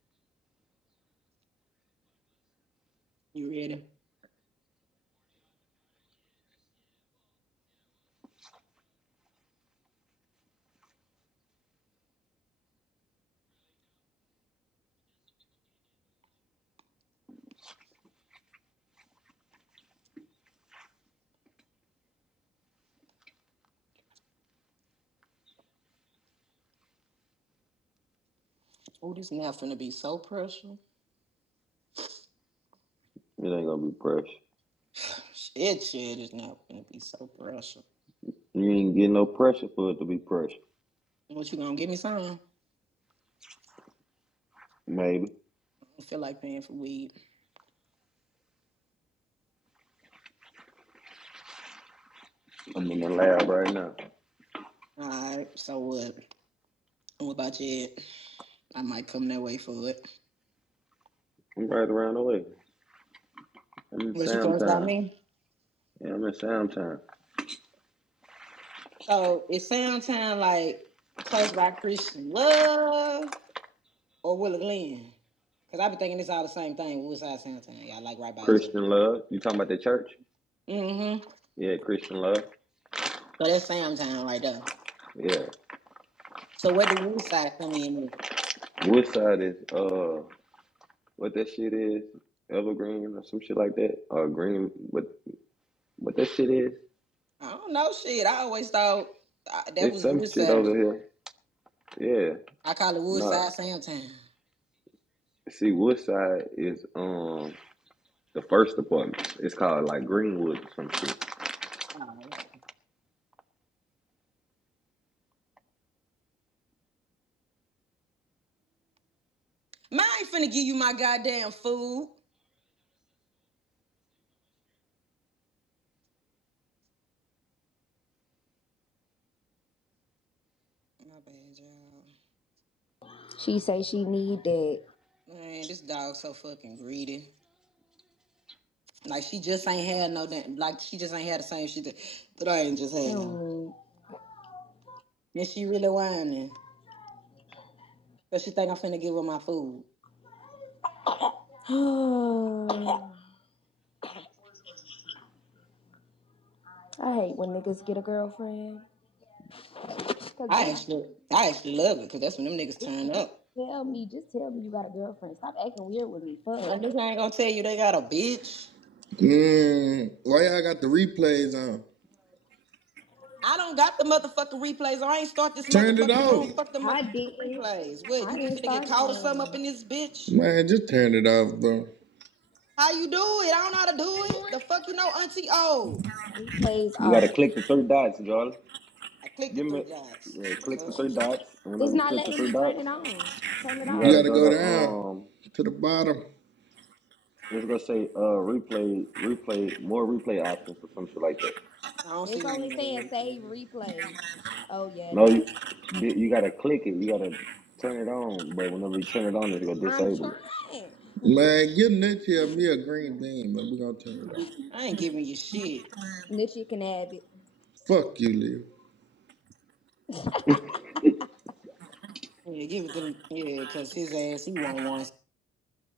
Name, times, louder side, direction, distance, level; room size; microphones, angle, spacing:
voice 1, 3.3-3.8 29.0-30.8 32.0-32.2 34.9-37.7 41.3-42.4 46.1-47.1 55.0-56.1 57.2-58.5 58.7-60.2 64.1-65.1 69.1-70.8 71.2-73.3 74.2-75.1 75.7-78.5 80.7-81.3 83.4-84.7 86.6-88.1 97.4-99.1 99.5-100.7 102.6-104.2 111.9-112.4 119.9-122.1 131.0-131.8 135.3-137.3 139.0-143.3 145.3-146.5 148.3-149.8 160.5-163.3 166.7-168.7 173.4-175.8 176.2-176.9 177.6-180.3 182.8-184.4 184.7-186.0 189.4-191.0 202.0-203.0 203.3-203.4 213.0-213.2 214.7-215.8 222.5-225.1, right 4 dB, 30° right, 1.6 m, -29 dB
voice 2, 33.4-34.4 38.5-40.6 44.9-45.3 51.0-51.8 52.2-52.3 52.6-54.1 54.5-54.7 61.6-62.4 63.9-64.9 66.0-67.0 67.4-67.6 68.3-69.1 71.2-71.5 72.5-72.7 78.4-80.0 81.6-82.4 82.9-83.3 84.6-84.7 85.0-85.5 86.3-86.5 86.8-87.0 88.2-90.3 91.2-92.1 92.5-95.1 96.0-96.7 99.8-101.0 102.0-102.7 103.1-103.4 105.5-107.7 108.3-112.0 112.3-112.4 135.6-135.7 187.0-188.5 189.5-189.8 190.3-191.4 191.6-192.7 193.8-195.2 197.5-201.5 205.1-205.4 205.9-207.4 207.8-210.3 220.5-220.6 221.0-221.1, right 1 dB, 5° right, 1.2 m, -27 dB
voice 3, 133.0-134.8 143.0-145.0 146.5-147.2 147.5-147.9 150.2-153.3 154.0-155.3 156.6-158.9 159.3-160.8 163.1-163.2 163.6-166.9 173.2-173.5 176.8-177.6 178.2-179.6 184.3-184.6 186.3-187.3 189.4-189.5 190.9-191.0 191.8-193.3 193.6-194.2 202.3-204.2 204.7-205.4 209.8-211.3 212.4-212.5 214.4-214.5 216.3-217.2 220.1-220.8, left 4 dB, 30° left, 1.1 m, -32 dB
voice 4, 169.2-171.8 175.7-176.5 178.4-178.5 180.3-181.9 186.0-186.6 187.1-187.3 189.0-189.1 190.4-190.6 192.4-192.5 193.0-194.9 195.5-196.2 197.4-197.6 199.2-199.3 199.7-199.8 200.4-200.6 201.4-201.5 201.8-201.9 202.5-202.6 204.0-204.7 205.9-206.0 207.3-207.5 207.8-207.9 208.6-208.7 209.0-209.6 211.2-215.1 215.5-215.7 216.0-216.3 217.9-218.6 222.9-223.1 223.6-223.8 224.6-225.1, right 9 dB, 60° right, 1.8 m, -24 dB
20.0 x 12.5 x 4.3 m
cardioid pair, 90°, 20 cm